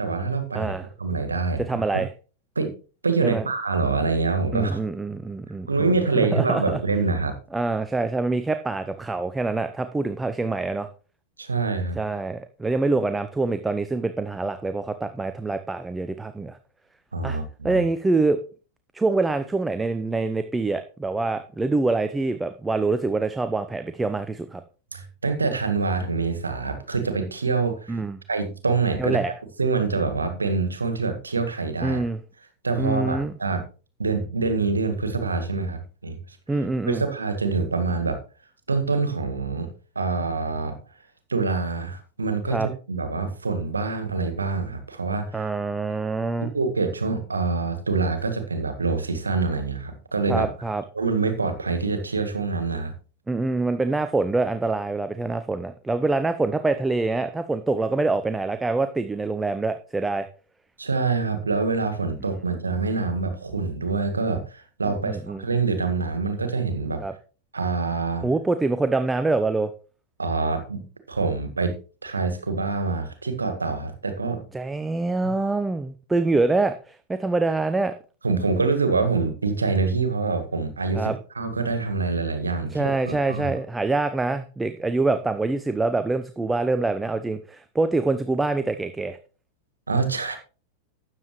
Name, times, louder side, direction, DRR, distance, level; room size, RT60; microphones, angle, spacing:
voice 1, 0.0-2.0 2.6-2.7 3.0-4.8 5.7-7.4 11.4-12.0 17.1-17.8 24.9-28.0 28.3-29.3 29.6-32.0 32.6-33.6 34.0-36.2 36.9-38.2 38.7-40.8 41.3-42.6 42.9-45.5 46.4-50.5 51.0-52.9 60.8-67.0 67.5-68.3 70.2-71.8 72.0-74.4 78.2-83.5 89.9-90.4, right 4 dB, 75° right, 8 dB, 1.8 m, -25 dB
voice 2, 0.5-0.9 1.6-2.1 3.2-3.5 4.5-6.8 7.5-10.9 12.0-16.6 17.2-17.4 17.6-18.4 18.9-24.6 27.9-28.2 29.0-29.3 31.8-32.2 32.8-33.3 36.5-37.0 42.5-42.7 45.3-46.5 50.3-50.8 53.3-60.3 64.9-65.4 67.0-67.1 68.2-69.7 74.5-77.9 80.9-81.1 82.7-89.2, right 3 dB, 10° right, 10 dB, 0.8 m, -25 dB
13.0 x 9.5 x 3.1 m, 0.36 s
figure-of-eight pair, 90°, 0 cm